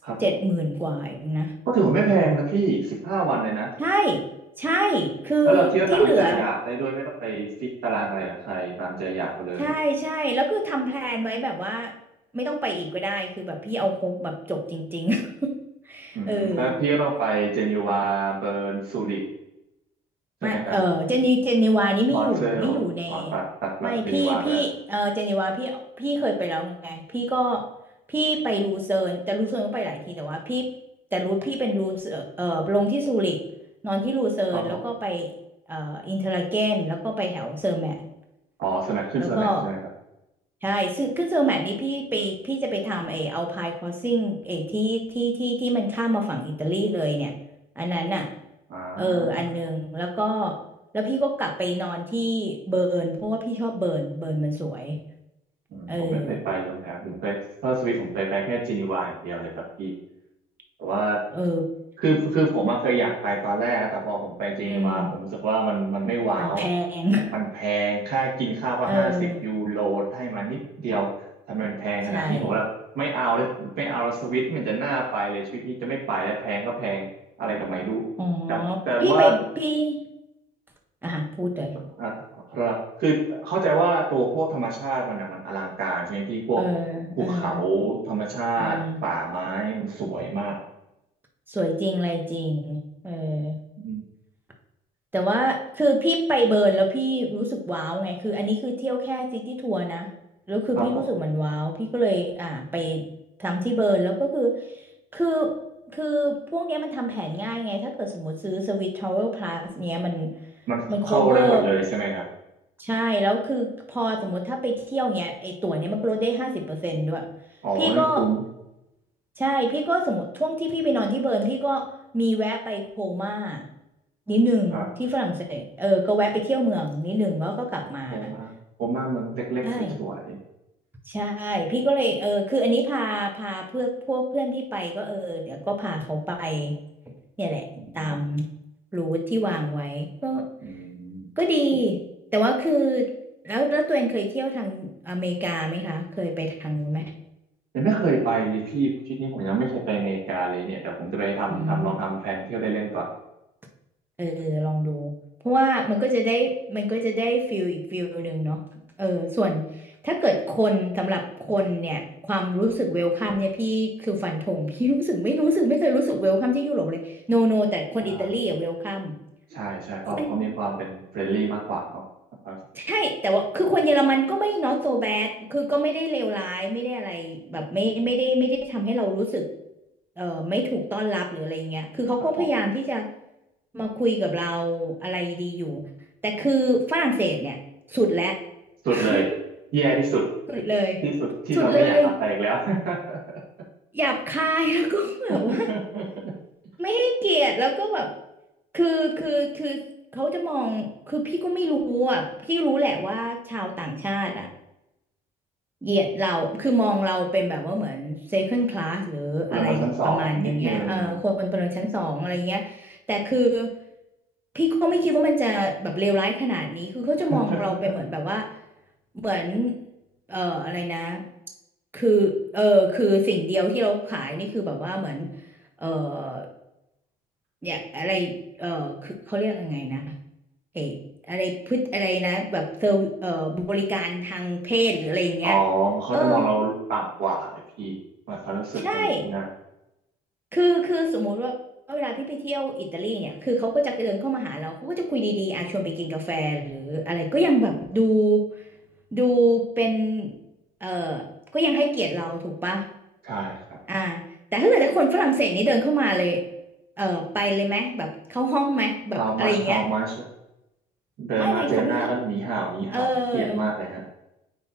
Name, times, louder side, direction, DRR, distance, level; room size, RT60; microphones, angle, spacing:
voice 1, 0.2-1.5 1.9-2.2 3.8-4.2 4.6-6.4 9.6-11.9 12.3-15.5 15.9-16.7 20.4-23.3 23.8-27.6 28.1-30.7 31.1-33.4 33.8-35.3 35.7-37.9 39.2-39.7 40.6-47.4 47.8-48.3 49.0-50.6 50.9-55.0 55.9-56.4 61.3-61.7 64.6-65.1 66.4-67.3 68.9-69.4 72.1-72.5 78.2-80.0 81.0-81.7 86.6-87.6 88.6-89.0 91.5-93.6 95.1-100.1 100.5-103.0 103.4-104.5 105.1-105.5 105.9-110.3 110.9-111.6 112.8-117.2 117.7-118.2 119.4-121.9 122.1-123.6 124.3-128.3 129.6-130.0 131.1-136.8 137.4-137.6 137.9-138.5 138.9-140.5 141.4-142.0 142.3-143.1 143.4-147.0 151.5-151.9 154.2-155.1 155.4-158.6 159.0-159.6 160.0-162.0 162.3-169.1 170.1-170.5 172.7-179.5 180.2-183.1 183.7-185.8 186.2-187.6 187.9-188.4 188.9-189.2 190.5-191.0 191.5-192.1 193.9-195.7 196.8-198.1 198.7-199.8 200.1-204.5 205.8-213.7 214.5-218.5 219.2-219.8 220.3-221.3 221.9-225.3 225.8-226.5 227.6-228.3 228.6-230.1 230.7-231.0 231.3-235.6 236.1-236.5 238.7-239.2 240.5-241.5 241.9-248.4 249.1-250.3 250.8-252.9 253.9-254.2 254.5-256.4 257.0-259.8 261.4-262.0 262.9-263.6, right 1 dB, 10° right, 2 dB, 1.3 m, -25 dB
voice 2, 1.7-3.7 5.5-9.7 16.1-19.2 20.4-20.8 22.1-22.8 23.1-24.6 34.5-34.8 38.6-39.8 48.7-49.5 55.7-57.4 57.6-59.5 59.8-59.9 60.8-61.2 62.0-66.7 67.3-71.1 71.5-72.7 72.9-77.1 77.4-78.1 78.5-79.4 81.8-82.1 82.5-86.6 87.2-90.6 93.8-94.0 100.8-101.0 110.7-112.2 117.6-118.4 124.7-124.8 127.8-128.5 128.8-130.4 137.8-138.2 140.6-141.3 147.7-153.1 168.0-168.3 169.5-172.0 172.4-172.5 188.8-189.2 189.7-190.2 191.0-191.1 191.4-191.9 192.2-193.4 195.3-195.4 195.7-196.3 209.5-211.2 217.3-217.6 235.4-237.5 237.8-237.9 238.3-239.4 253.2-253.8 259.1-260.1 261.2-263.1 263.3-264.0, right 3 dB, 65° right, -4 dB, 2.0 m, -26 dB
9.5 x 4.0 x 2.9 m, 0.86 s
cardioid pair, 110°, 17 cm